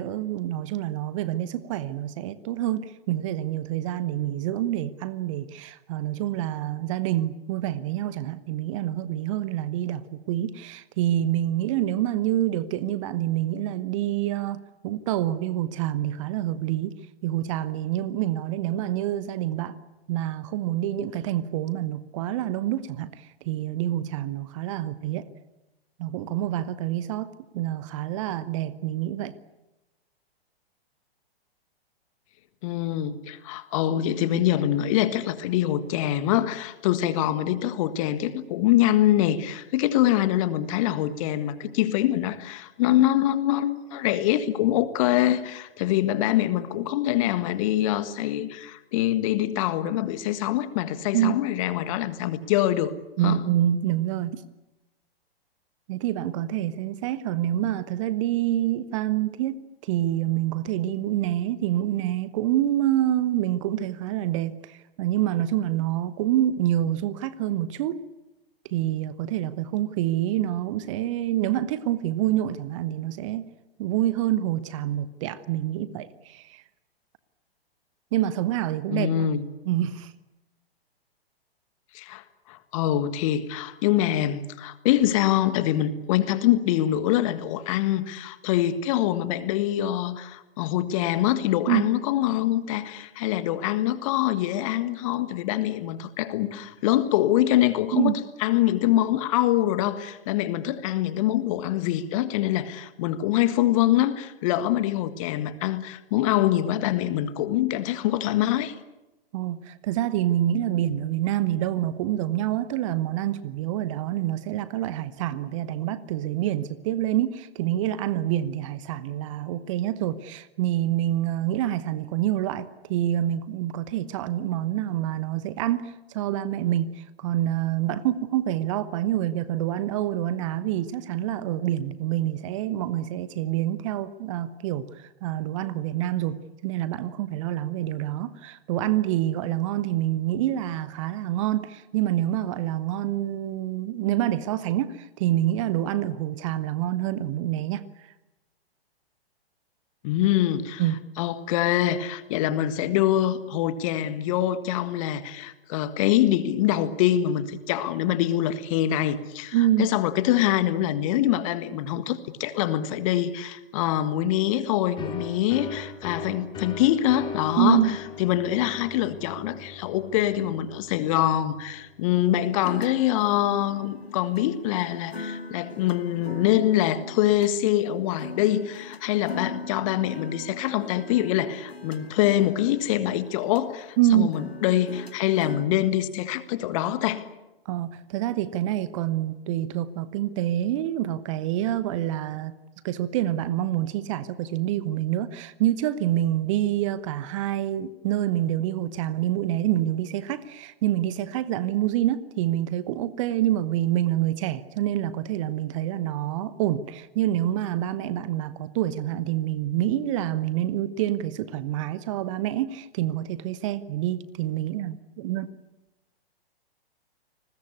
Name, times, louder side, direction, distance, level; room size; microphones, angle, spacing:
voice 1, 0.0-14.6 14.8-16.9 17.2-19.8 20.1-25.3 26.0-29.3 51.1-51.4 53.2-54.4 55.9-59.6 59.8-68.0 68.7-73.5 73.8-76.6 78.1-79.1 79.7-80.1 91.7-91.8 97.9-98.2 109.3-147.8 150.8-151.0 159.5-159.9 167.6-168.0 184.0-184.4 187.6-192.5 192.8-215.5, right 13 dB, 30° right, 1.0 m, -27 dB
voice 2, 32.6-52.9 53.2-53.4 78.9-79.4 81.9-108.7 150.0-150.8 151.2-187.2, left 13 dB, 35° left, 1.6 m, -24 dB
sound 1, 165.0-172.4, left 4 dB, 15° left, 2.9 m, -39 dB
sound 2, 172.1-185.6, left 3 dB, 75° left, 2.3 m, -41 dB
30.0 x 20.5 x 8.4 m
figure-of-eight pair, 115°, 31 cm